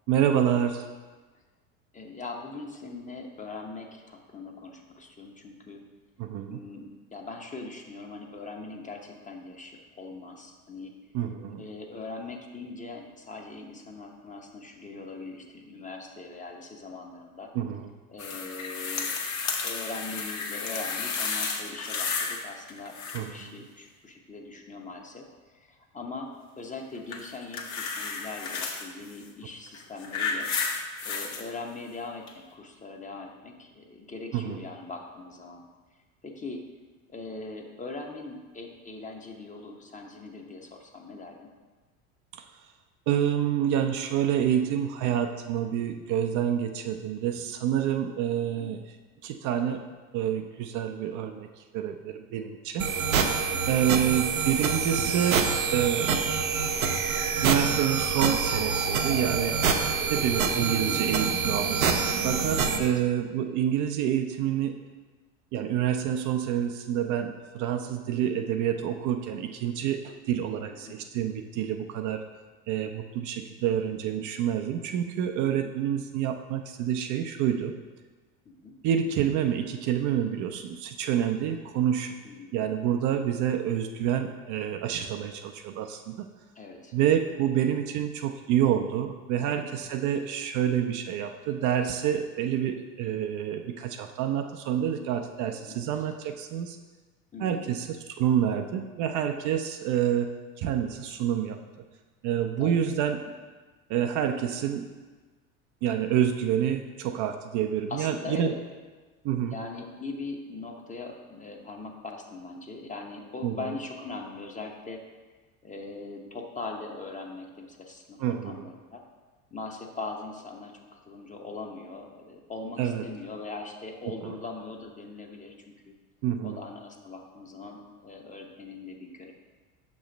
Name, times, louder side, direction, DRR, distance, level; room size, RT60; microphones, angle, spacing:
voice 1, 0.1-0.8 6.2-6.6 11.1-11.6 17.5-17.9 23.1-23.6 34.3-34.6 43.1-48.8 49.2-49.8 50.1-51.5 51.7-52.9 53.7-56.3 57.4-59.6 60.1-64.8 65.5-70.0 70.3-72.2 72.7-77.7 78.8-82.2 82.5-86.3 86.9-96.8 97.4-101.6 102.2-103.2 103.9-104.9 105.8-108.5 109.2-109.5 113.4-113.7 118.2-118.7 122.8-123.0 124.2-124.4 126.2-126.6, right 9 dB, 50° right, 5 dB, 0.5 m, -28 dB
voice 2, 1.9-5.8 6.5-10.9 11.6-17.5 18.1-19.1 19.6-26.3 26.6-30.5 31.0-35.6 36.2-36.6 37.1-41.4 48.5-48.7 53.5-53.8 60.0-60.1 62.7-62.9 70.8-71.0 75.4-75.7 78.4-78.8 82.2-82.7 86.6-86.9 89.4-89.7 95.5-95.8 97.3-97.8 102.6-102.9 103.2-103.3 107.9-108.5 109.5-115.0 115.6-119.0 119.5-125.5 125.9-126.0 126.4-129.3, left 3 dB, 20° left, 2 dB, 0.8 m, -41 dB
sound 1, 18.2-22.4 22.7-23.4 27.1-28.9 29.7-31.4 32.3-32.4, left 5 dB, 40° left, 1.0 m, -32 dB
sound 2, 52.8-62.8, right 5 dB, 85° right, 0.7 m, -26 dB
6.3 x 3.1 x 5.1 m, 1.3 s
hypercardioid pair, 75°, 41 cm